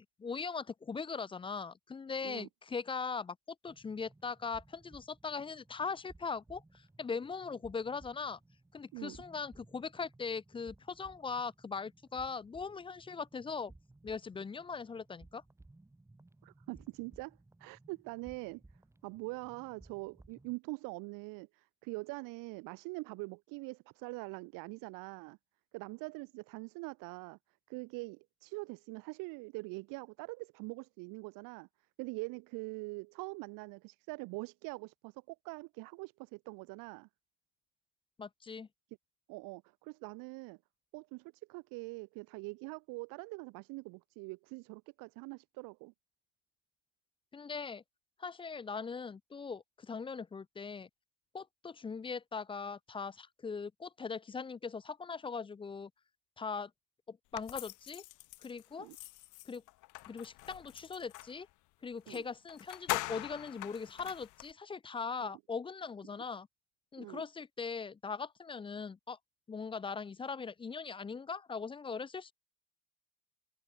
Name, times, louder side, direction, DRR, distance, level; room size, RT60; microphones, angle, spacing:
voice 1, 0.0-3.4 3.6-8.4 8.7-13.7 14.0-15.4 38.2-38.7 47.3-47.8 48.2-50.9 51.3-55.9 56.4-56.7 57.1-58.0 58.4-58.9 59.5-59.6 60.1-61.5 61.8-66.5 66.9-69.2 69.5-72.3, left 5 dB, 15° left, 0.7 m, -40 dB
sound 1, 3.7-20.6, right 2 dB, 10° right, 5.4 m, -60 dB
voice 2, 16.4-18.6 19.0-25.4 25.7-27.4 27.7-31.7 32.0-37.1 39.3-40.6 40.9-45.9 58.8-59.0 62.1-62.2 67.0-67.2, right 26 dB, 65° right, 3.1 m, -44 dB
sound 2, 57.3-61.4 62.1-62.2 62.5-64.5, left 20 dB, 60° left, 3.0 m, -42 dB
open air
cardioid pair, 135°, 35 cm